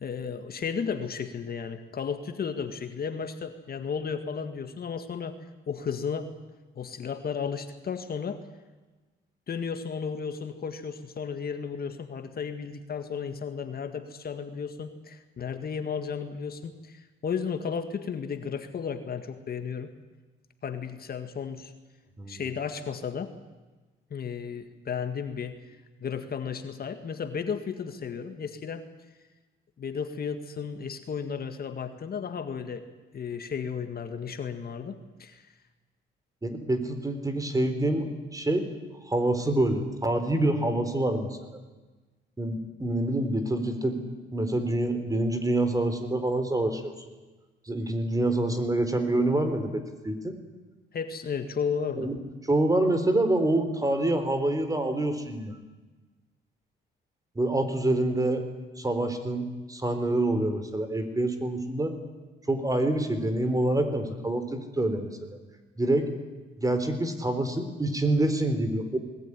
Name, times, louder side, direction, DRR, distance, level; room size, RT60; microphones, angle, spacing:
voice 1, 0.0-5.4 5.7-6.3 6.8-8.4 9.5-19.9 20.6-21.7 22.3-23.3 24.1-25.6 26.0-28.8 29.8-32.8 33.1-35.5 50.9-52.1, left 6 dB, 50° left, 8 dB, 1.9 m, -34 dB
voice 2, 36.4-38.7 39.1-41.4 42.4-44.0 44.3-46.9 47.7-50.4 52.0-52.1 52.5-55.6 57.4-58.4 58.8-61.9 62.5-65.4 65.8-66.1 66.6-69.0, right 1 dB, 15° right, 9 dB, 3.9 m, -26 dB
20.5 x 19.5 x 10.0 m, 1.2 s
cardioid pair, 90°, 20 cm